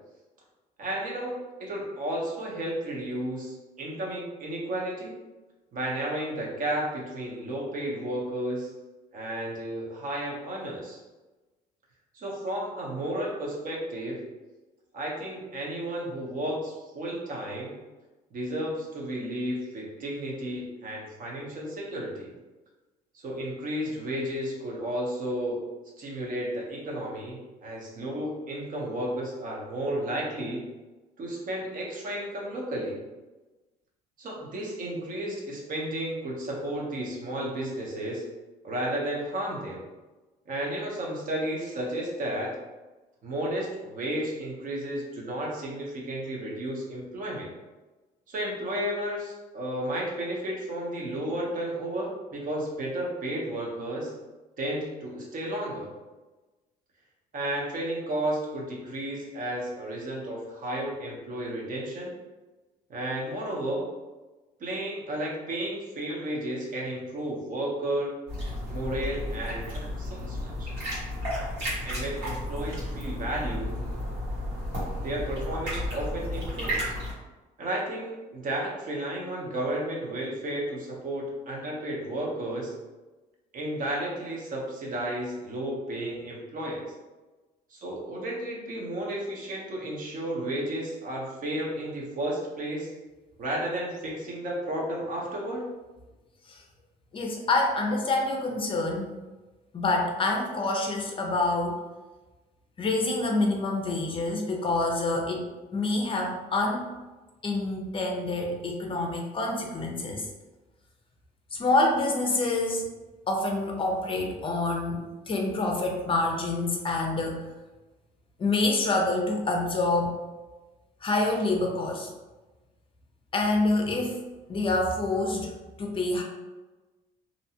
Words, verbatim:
And you know, it would also help reduce income i- inequality by narrowing the gap between low paid workers and uh, higher earners. So, from a moral perspective, I think anyone who works full time deserves to be live with dignity and financial security. So, increased wages could also stimulate the economy as low income workers are more likely to spend extra income locally. So, this increased spending could support these small businesses rather than harm them. And you know, some studies suggest that modest wage increases do not significantly reduce employment. So, employers uh, might benefit from the lower turnover because better paid workers tend to stay longer. And training costs could decrease as a result of higher employee retention. And moreover, playing uh, like paying fair wages can improve worker morale and job satisfaction. And when employees feel valued, their performance often improves. And I think that relying on government welfare to support underpaid workers indirectly subsidize low paying employers. So, wouldn't it be more efficient to ensure wages are fair in the first place rather than fixing the problem afterward? Yes, I understand your concern, but I'm cautious about raising the minimum wages because uh, it may have unintended economic consequences. Small businesses often operate on thin profit margins and uh, may struggle to absorb higher labor costs. And uh, if they are forced to pay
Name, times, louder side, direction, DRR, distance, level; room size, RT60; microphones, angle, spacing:
voice 1, 0.8-5.1 5.7-8.7 9.1-11.0 12.1-14.2 14.9-17.8 18.3-22.3 23.1-25.6 26.0-30.7 31.2-33.0 34.2-38.2 38.6-39.8 40.5-42.6 43.2-47.5 48.3-54.1 54.6-55.9 57.3-62.1 62.9-63.9 64.6-68.1 68.7-70.8 71.8-73.8 75.0-76.9 77.6-82.7 83.5-86.9 87.7-92.9 93.4-95.7, right 1 dB, 55° right, -3 dB, 0.8 m, -33 dB
sound 1, 68.3-77.1, equal, 90° right, 1.4 m, -33 dB
voice 2, 97.1-99.1 99.7-101.8 102.8-106.8 107.4-110.3 111.5-112.9 113.3-115.0 115.3-117.5 118.4-120.1 121.0-122.1 123.3-124.2 124.5-125.5 125.8-126.2, left 2 dB, 30° left, 1 dB, 0.4 m, -27 dB
2.6 x 2.2 x 2.8 m, 1.2 s
cardioid pair, 110°, 17 cm